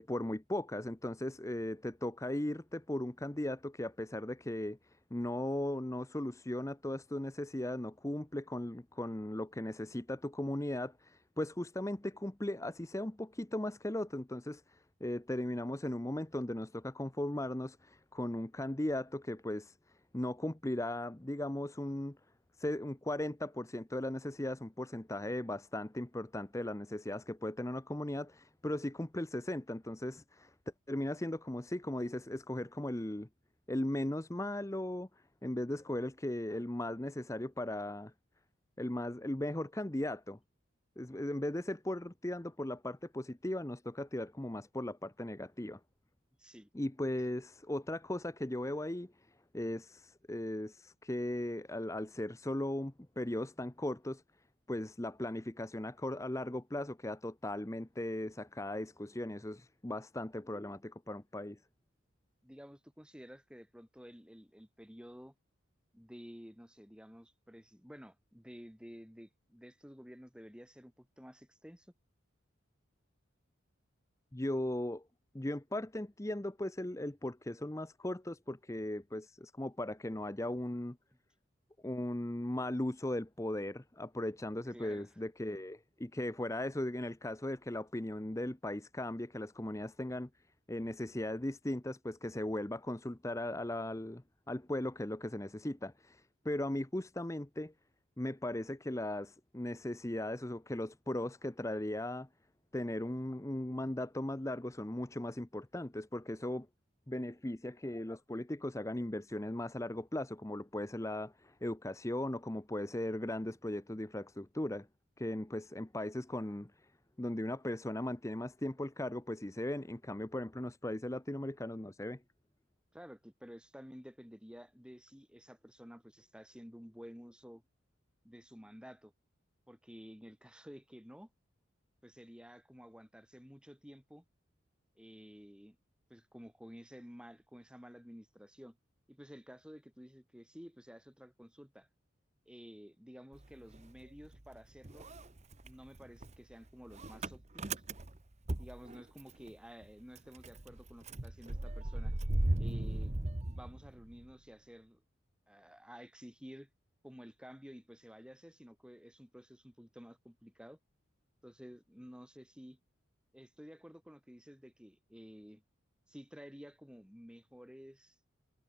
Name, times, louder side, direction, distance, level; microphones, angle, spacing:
voice 1, 0.0-22.2 22.6-30.5 30.9-33.3 33.7-35.1 35.4-38.1 38.8-40.4 41.0-45.8 46.7-49.3 49.5-54.2 54.7-61.6 74.3-75.0 75.3-81.0 81.8-90.3 90.7-97.7 98.2-102.3 102.7-106.7 107.1-114.9 115.2-116.9 117.2-122.2, left 1 dB, 15° left, 0.7 m, -38 dB
voice 2, 46.4-46.7 62.4-65.3 65.9-71.9 84.7-85.1 122.9-127.6 128.2-129.1 129.7-131.3 132.0-134.2 135.0-135.8 136.1-138.8 139.1-141.9 142.5-145.1 145.6-147.8 148.6-152.2 152.6-153.1 153.5-155.0 155.5-156.7 157.0-160.8 161.4-162.8 163.3-165.6 166.1-168.2, equal, 5° right, 3.8 m, -53 dB
Motor vehicle (road) / Engine starting, 143.3-144.6 144.8-149.5 149.8-149.9 150.2-154.3, right 1 dB, 35° right, 1.2 m, -37 dB
head